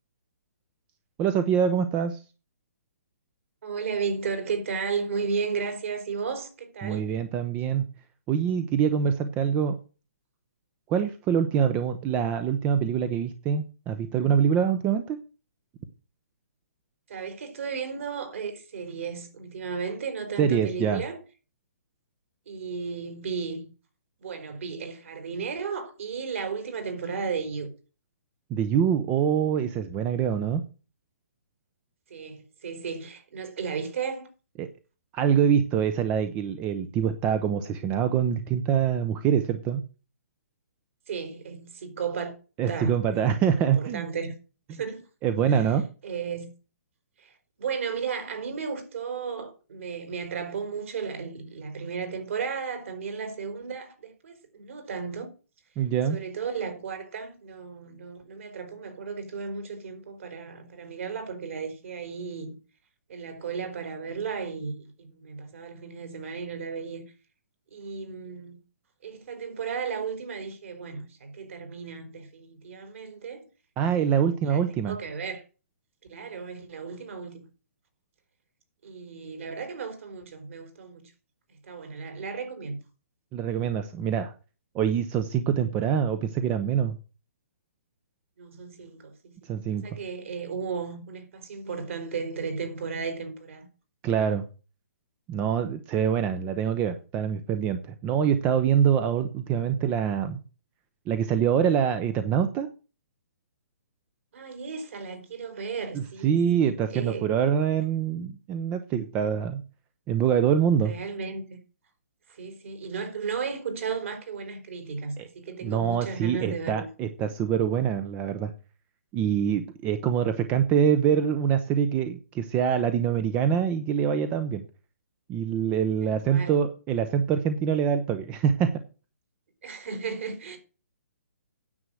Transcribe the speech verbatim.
Hola Sofía, ¿cómo estás? Hola Víctor, ¿qué tal? Muy bien, gracias. ¿Y vos? ¿Qué Muy tal? bien también. Oye, quería conversarte algo. ¿Cuál fue la última pregunta, la, la última película que viste? ¿Has visto alguna película últimamente? Sabés que estuve viendo eh, series últimamente, no tanto Series, ya. película, y vi, bueno, vi El Jardinero y la última temporada de You. The You, oh, esa es buena, creo, ¿no? Sí, sí, sí. ¿No- ¿La viste? Eh, Algo he visto, esa es la de que el, el tipo estaba como obsesionado con distintas mujeres, ¿cierto? Sí, es Es psicópata psicópata. eh, importante. Es buena, ¿no? Es- bueno, mira, a mí me gustó, me, me atrapó mucho la, la primera temporada, también la segunda, después no tanto. Ya. Sobre todo la cuarta, no, no, no me atrapó. Me acuerdo que estuve mucho tiempo para, para mirarla porque la dejé ahí en la cola para verla y, y me pasaba los fines de semana y no la veía. Y mm, esta temporada, la última, dije, bueno, ya que termina definitivamente, Ah, es la eh, última, la tengo última. que ver. Claro, es la última, última. Y la verdad que me gustó mucho, me gustó mucho. Está buena, la, la recomiendo. ¿Le recomiendas? Mira, hoy son cinco temporadas, o pensé que eran menos. No, son cinco, sí, sí. Son Pasa cinco. que eh, hubo un espacio importante entre temporada y temporada. Claro. No, se ve buena, la tengo que ver, están en mis pendientes. No, yo he estado viendo ahora últimamente la, la que salió ahora, la Eternauta. Ay, esa la quiero ver, sí, Sí, sí. está haciendo Eh, furor en, en Netflix, está en boca de todo el mundo. realmente, sí, sí. Y no, no he escuchado más que buenas críticas, Eh, así que tengo No, muchas sí, ganas de verla. está, está súper buena, la verdad. Y es como refrescante ver una serie que, que sea latinoamericana y que le vaya tan bien. Y el, el Tal cual. acento, el acento argentino le da el toque.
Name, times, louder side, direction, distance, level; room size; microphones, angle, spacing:
voice 1, 1.2-2.2 6.8-7.8 8.3-9.7 10.9-15.2 20.4-21.0 28.5-30.6 34.6-34.7 35.1-39.8 42.6-44.0 44.7-44.8 45.2-45.8 55.8-56.2 73.8-75.0 83.3-84.3 84.7-86.9 89.4-89.8 94.0-94.4 95.3-100.4 101.1-102.7 105.9-109.6 110.1-110.9 115.2-115.3 115.6-118.5 119.1-124.6 125.3-128.7, right 8 dB, 15° right, 0.7 m, -25 dB
voice 2, 3.6-7.1 17.1-21.2 22.5-23.7 24.2-27.7 32.1-34.3 41.1-42.3 42.6-43.3 43.7-44.3 44.7-45.0 45.5-45.6 46.0-46.5 47.2-55.3 56.1-62.5 63.1-67.0 67.7-68.6 69.0-73.5 74.0-74.1 74.4-74.6 74.9-75.4 76.1-77.4 78.8-81.1 81.6-82.8 88.4-93.7 104.3-107.3 110.8-111.6 112.3-116.9 126.0-126.6 129.6-130.6, right 5 dB, 55° right, 4.1 m, -34 dB
9.7 x 8.0 x 6.2 m
hypercardioid pair, 165°, 8 cm